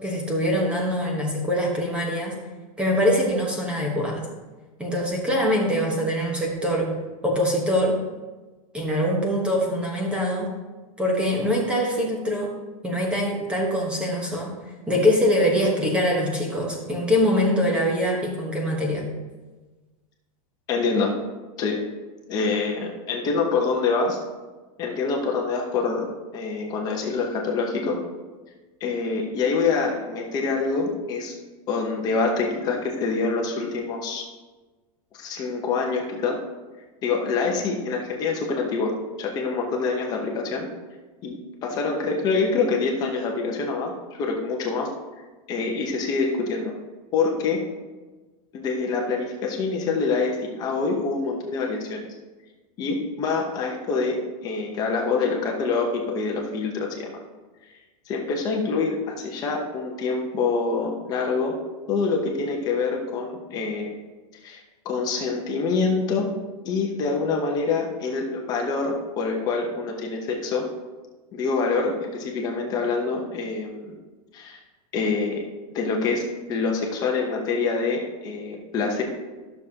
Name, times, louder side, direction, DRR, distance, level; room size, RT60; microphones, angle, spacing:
voice 1, 0.0-2.4 2.8-4.2 4.8-6.9 7.2-8.0 8.7-10.5 11.0-12.5 12.8-14.5 14.9-19.1, equal, 5° right, -1 dB, 1.1 m, -23 dB
voice 2, 20.7-21.2 21.6-21.9 22.3-24.2 24.8-28.0 28.8-31.3 31.7-34.2 35.2-36.5 37.0-40.7 41.2-44.9 45.5-46.7 47.1-47.6 48.5-52.1 52.8-57.1 58.1-61.6 61.9-63.9 64.4-66.3 66.6-70.7 71.3-73.9 74.3-74.6 74.9-75.4 75.7-79.0, left 4 dB, 20° left, 0 dB, 0.9 m, -26 dB
12.5 x 6.7 x 2.9 m, 1.2 s
supercardioid pair, 180°, 19 cm